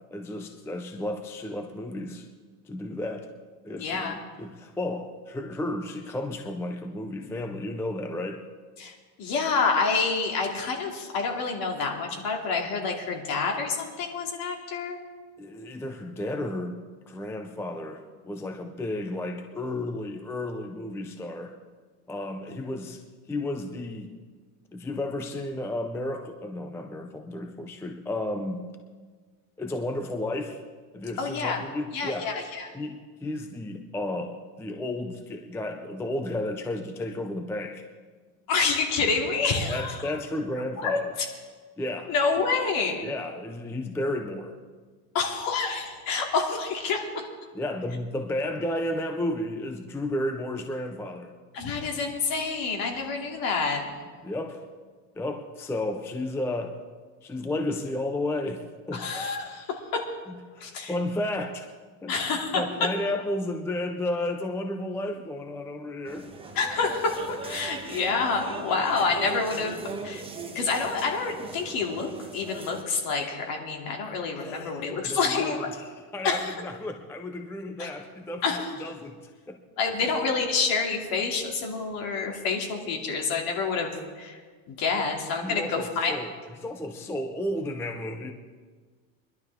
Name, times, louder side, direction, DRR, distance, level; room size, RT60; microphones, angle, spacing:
voice 1, 0.1-2.3 2.7-3.3 3.6-8.4 15.4-16.8 17.1-21.6 22.1-23.0 23.3-24.2 24.7-28.6 29.6-30.6 30.9-32.3 32.7-37.8 39.7-41.1 41.8-42.1 43.0-44.5 47.5-51.3 54.2-54.6 55.2-56.8 57.2-59.1 60.3-61.7 62.0-62.1 62.5-66.3 74.3-79.6 80.0-80.1 85.4-86.3 86.6-88.3, left 1 dB, 5° left, 5 dB, 0.4 m, -33 dB
voice 2, 3.8-4.1 8.8-15.0 31.2-31.6 31.9-32.7 38.5-40.0 40.8-41.3 42.1-43.0 45.1-47.3 51.5-53.9 58.9-60.1 60.6-60.9 62.1-62.9 66.5-69.7 70.0-70.2 70.5-75.7 76.2-76.5 77.8-77.9 78.4-78.8 79.8-84.4 84.7-86.2, left 4 dB, 45° left, 1 dB, 2.8 m, -28 dB
sound 1, 66.1-72.8, right 4 dB, 10° right, 1.2 m, -39 dB
23.0 x 11.5 x 3.6 m, 1.5 s
supercardioid pair, 140°, 48 cm